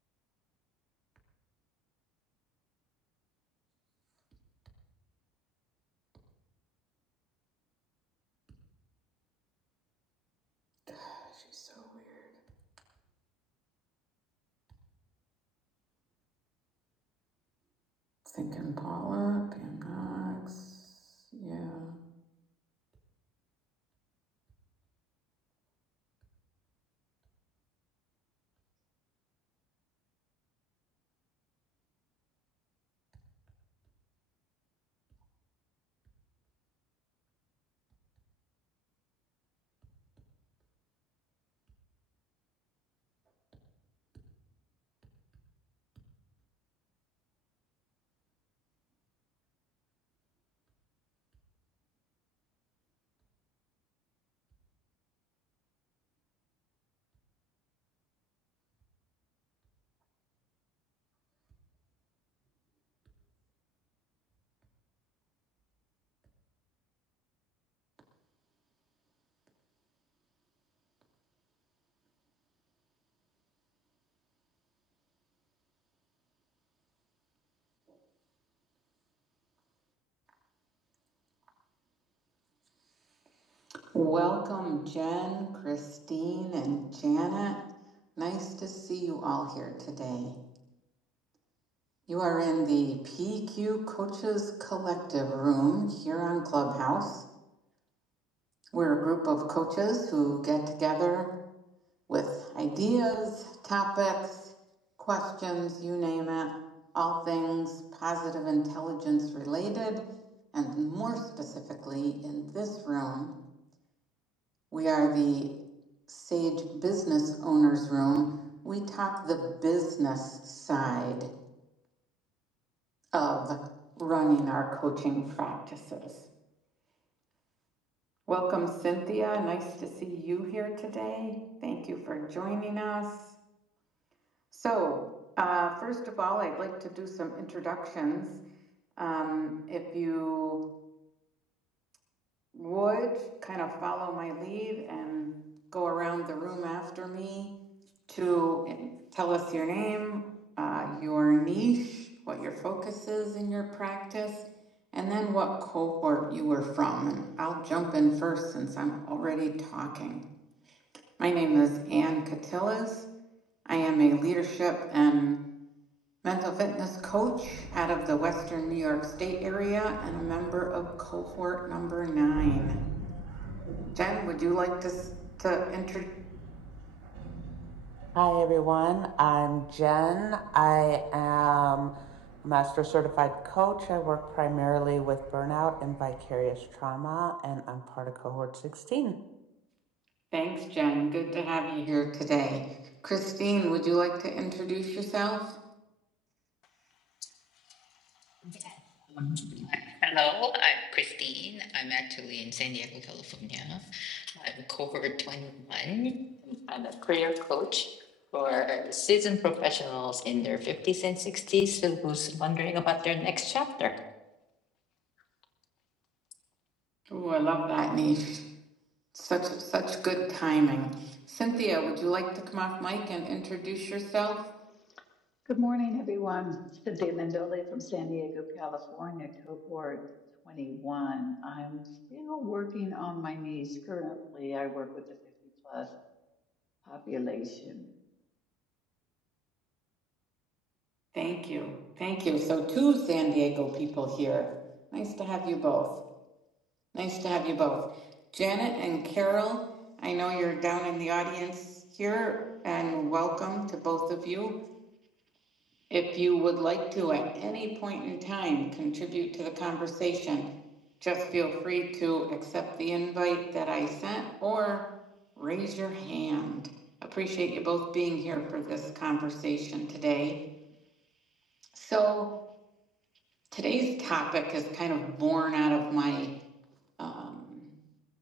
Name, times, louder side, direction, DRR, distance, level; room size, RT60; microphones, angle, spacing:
voice 1, 10.9-12.3 18.3-20.8 21.3-22.0 83.9-87.6 88.2-90.3 92.1-97.2 98.7-101.3 102.1-104.5 105.0-106.5 106.9-110.0 110.5-113.3 114.7-115.5 116.1-118.3 118.6-121.3 123.1-123.6 124.0-126.2 128.3-133.1 134.6-135.0 135.4-138.3 139.0-140.6 142.5-145.3 145.7-147.5 148.1-150.3 150.6-154.4 154.9-160.2 161.2-163.0 163.7-165.4 166.2-172.8 174.0-175.1 175.4-176.1 190.3-192.8 193.0-195.6 217.1-218.4 219.1-224.4 241.1-244.5 244.9-245.9 246.9-248.1 248.3-249.7 250.0-252.4 252.6-254.6 255.9-260.5 261.0-264.8 265.4-266.7 267.0-270.4 271.8-272.3 273.5-276.3 277.0-277.7, right 3 dB, 20° right, 0 dB, 2.8 m, -30 dB
sound 1, 167.0-186.7, right 3 dB, 80° right, 6.8 m, -43 dB
voice 2, 178.1-182.0 182.4-189.2, right 11 dB, 55° right, 10 dB, 0.7 m, -28 dB
voice 3, 198.4-198.8 199.1-206.1 206.4-207.9 208.3-213.9, left 8 dB, 45° left, 9 dB, 1.1 m, -31 dB
voice 4, 225.5-226.6 226.8-230.0 230.4-235.0 235.6-235.9 236.9-237.9, left 3 dB, 20° left, 5 dB, 1.5 m, -35 dB
22.5 x 21.0 x 2.7 m, 0.94 s
cardioid pair, 160°, 0 cm